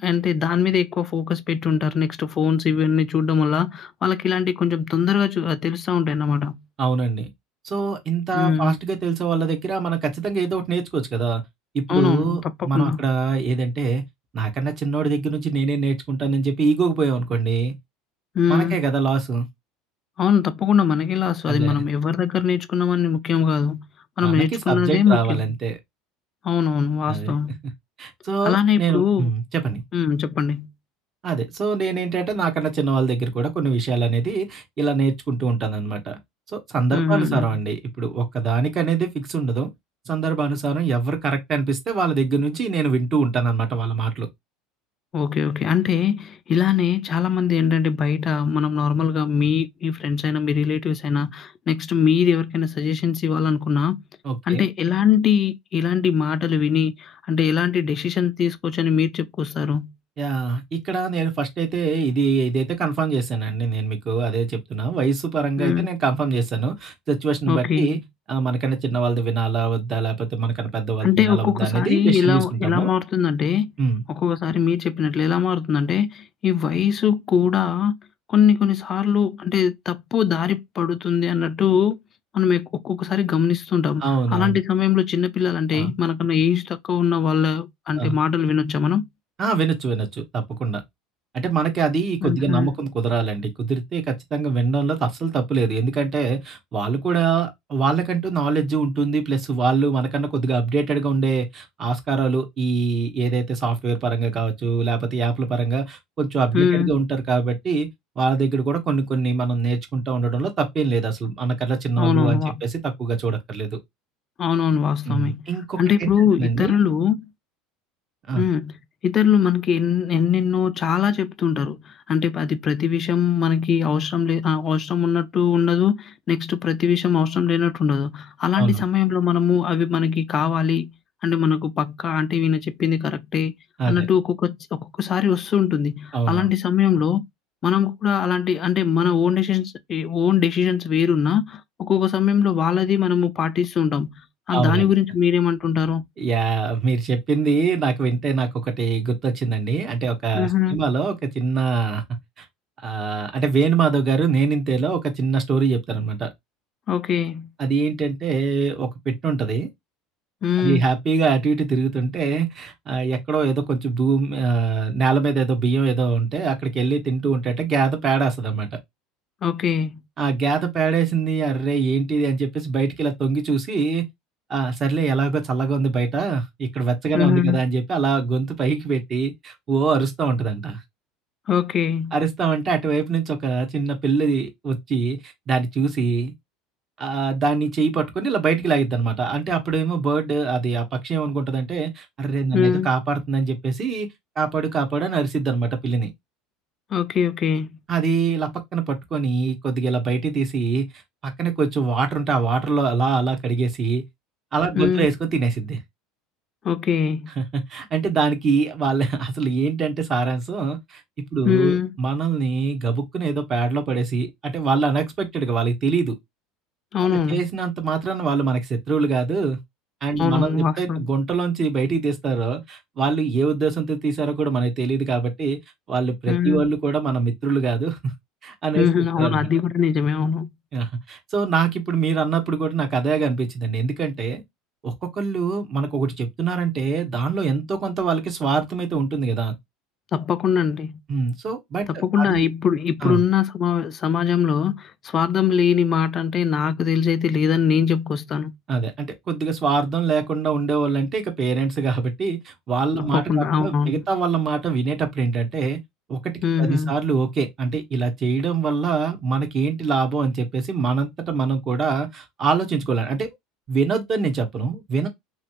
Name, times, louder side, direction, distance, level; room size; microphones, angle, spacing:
voice 1, 0.0-6.6 8.3-8.8 11.9-13.0 18.4-18.8 20.2-23.9 24.2-25.5 26.4-27.6 28.4-29.3 29.9-30.7 36.9-37.6 45.1-54.0 54.5-59.9 65.6-65.9 67.5-68.0 71.0-73.7 74.1-78.0 78.3-82.0 82.3-89.0 92.2-92.7 106.5-106.9 112.0-112.7 114.4-115.5 115.8-117.3 118.4-118.8 119.0-130.9 131.2-133.5 133.9-137.3 137.6-146.1 150.3-150.8 156.9-157.5 160.4-160.8 169.4-170.0 177.1-177.6 181.5-182.2 192.5-192.9 196.9-197.7 204.8-205.1 206.6-207.3 211.4-212.0 216.9-217.5 220.2-221.1 226.3-226.7 228.7-230.5 240.1-241.0 242.0-248.5 253.0-254.1 256.4-256.9, left 8 dB, 40° left, 0.4 m, -21 dB
voice 2, 6.8-7.3 7.6-11.4 11.7-14.0 14.3-17.8 18.5-19.5 21.5-21.8 24.2-25.8 27.1-27.3 28.0-29.8 31.2-36.2 36.5-39.7 40.1-44.3 54.2-54.7 60.2-68.0 68.3-72.9 73.8-74.0 84.0-84.6 85.7-85.9 88.0-88.2 89.4-90.8 91.3-107.9 108.2-113.8 115.1-116.7 118.3-118.5 128.6-128.8 133.8-134.1 136.1-136.5 144.5-144.9 146.2-152.4 152.8-156.3 157.6-159.7 160.6-168.8 170.2-174.1 174.5-180.8 182.1-186.3 187.0-194.1 194.4-196.1 197.9-200.9 201.2-204.0 204.5-205.8 207.4-216.2 217.0-219.6 220.0-225.6 225.9-228.1 228.4-228.9 229.2-229.5 230.7-234.4 234.8-239.5 241.1-242.5 243.0-243.2 248.7-255.8 256.1-256.3 256.6-263.3 263.7-265.1, right 5 dB, 40° right, 1.0 m, -23 dB
3.0 x 2.7 x 2.9 m
hypercardioid pair, 90°, 0 cm